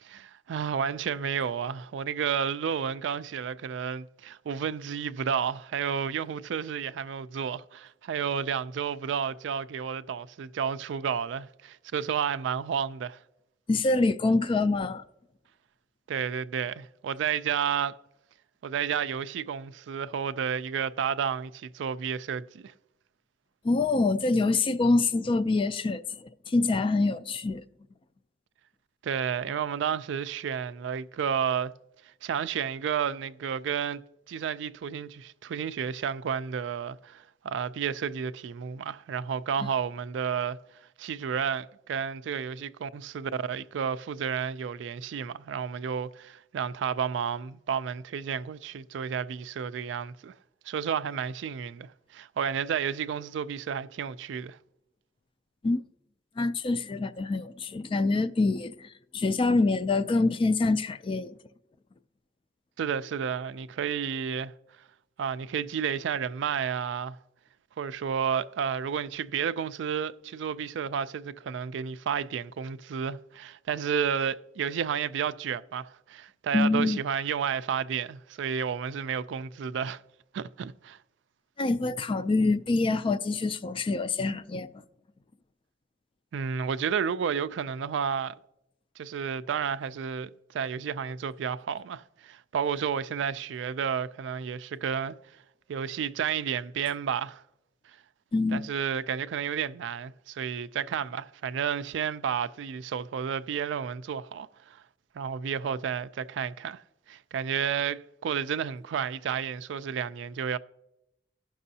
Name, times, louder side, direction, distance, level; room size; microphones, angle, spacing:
voice 1, 0.0-13.2 16.1-18.0 18.6-22.7 29.0-31.7 32.2-34.0 34.3-40.6 41.0-50.3 50.7-54.6 62.8-64.5 65.2-67.2 67.8-80.0 80.3-81.0 86.3-88.4 89.0-95.2 95.7-97.4 98.5-104.8 105.2-106.8 107.1-110.6, right 7 dB, 70° right, 0.3 m, -31 dB
voice 2, 13.7-15.0 23.6-26.0 26.5-27.6 55.6-55.8 56.4-58.9 59.1-61.3 76.5-77.0 81.6-84.7 98.3-98.6, left 3 dB, 30° left, 0.3 m, -25 dB
17.0 x 6.0 x 2.7 m
head